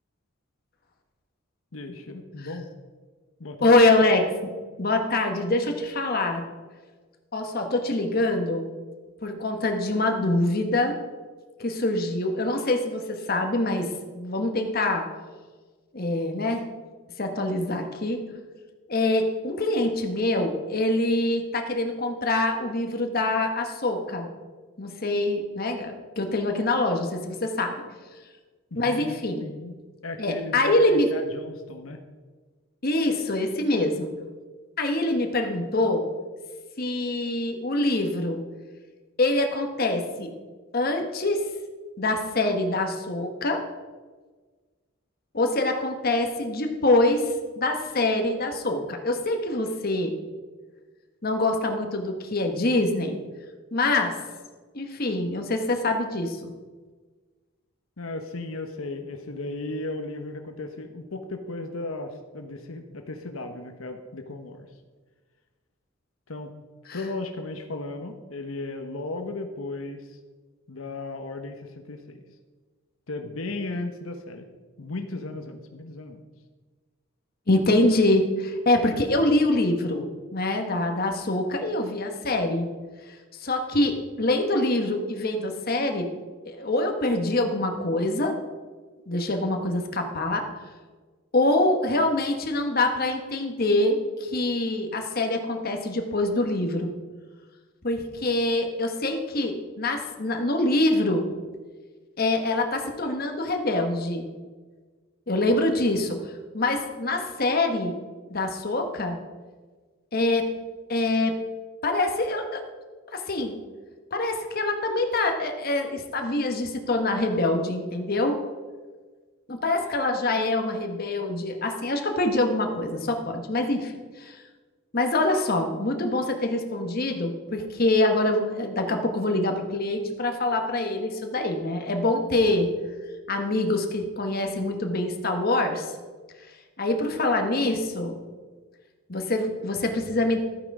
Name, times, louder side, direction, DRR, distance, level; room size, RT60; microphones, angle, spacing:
voice 1, 1.7-2.7 3.4-3.8 28.7-29.7 30.0-32.0 58.0-64.7 66.3-66.5 66.9-70.2 70.7-72.2 73.1-74.5 74.8-76.2 119.9-120.0, left 2 dB, 90° left, 6 dB, 1.1 m, -35 dB
voice 2, 3.6-4.5 4.8-6.4 7.3-8.7 9.2-11.0 11.6-13.9 14.1-15.0 15.9-16.6 17.2-18.2 18.9-24.3 24.8-27.7 28.7-29.5 30.2-31.1 32.8-34.1 34.8-36.0 36.8-38.4 39.2-40.3 40.7-41.4 42.0-43.6 45.3-50.1 51.2-53.2 53.7-54.1 54.7-56.5 66.9-67.0 77.5-80.1 80.3-82.7 83.4-86.1 86.4-88.3 89.1-90.4 91.3-96.9 97.8-101.2 102.2-104.3 105.3-106.2 106.5-108.0 108.3-109.2 110.1-110.5 110.9-111.3 111.8-112.6 113.1-113.5 114.1-118.4 119.5-124.4 124.9-132.7 133.3-135.8 136.8-138.2 139.1-140.4, left 2 dB, 50° left, 4 dB, 1.4 m, -25 dB
13.0 x 9.0 x 4.9 m, 1.4 s
head